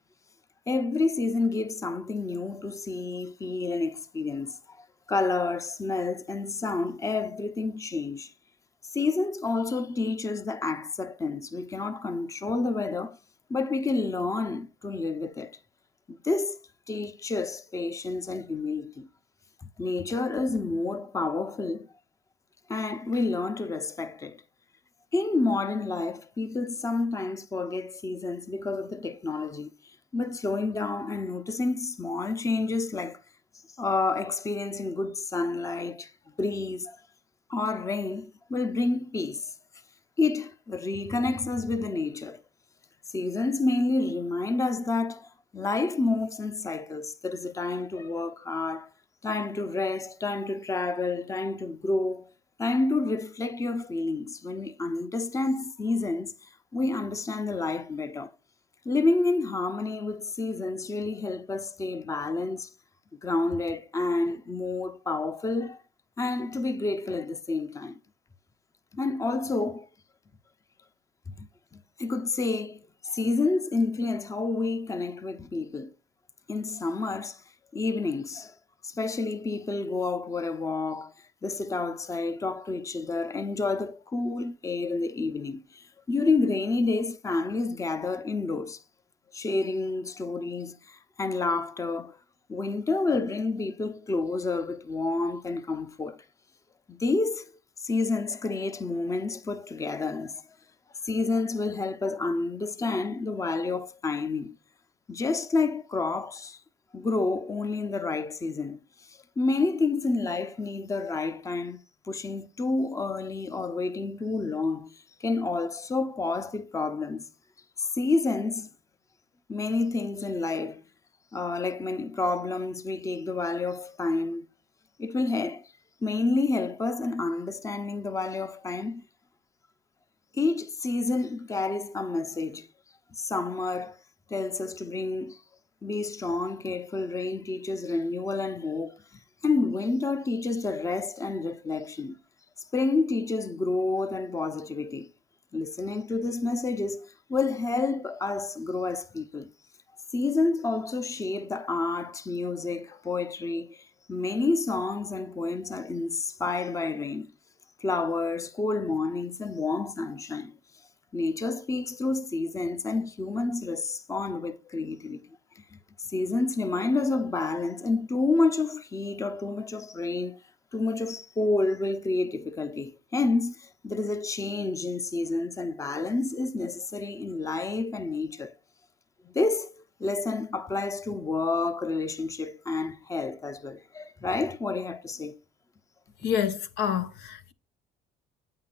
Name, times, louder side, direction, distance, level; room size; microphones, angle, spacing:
voice 1, 0.7-8.3 8.9-13.2 13.5-15.6 16.1-16.6 16.9-19.1 19.6-21.9 22.7-24.4 25.1-33.2 33.8-36.1 36.4-37.0 37.5-39.5 40.2-42.4 43.1-48.9 49.2-52.3 52.6-58.3 58.9-62.7 63.2-65.8 66.2-68.0 68.9-69.9 71.4-71.5 71.7-75.9 76.5-77.4 77.7-78.6 78.8-88.8 89.3-92.2 92.5-96.2 96.9-97.5 97.8-100.4 101.0-104.6 105.1-106.6 106.9-117.3 117.8-118.7 119.5-120.8 121.3-124.5 125.0-125.7 126.0-129.0 130.3-132.7 133.1-134.0 134.3-135.4 135.8-142.2 142.7-145.1 145.5-149.5 150.1-157.3 157.8-160.5 161.1-165.6 166.1-170.4 170.7-178.5 179.2-185.4, left 3 dB, 20° left, 0.6 m, -29 dB
voice 2, 186.2-187.5, left 8 dB, 75° left, 0.8 m, -28 dB
8.5 x 5.7 x 2.4 m
cardioid pair, 110°, 17 cm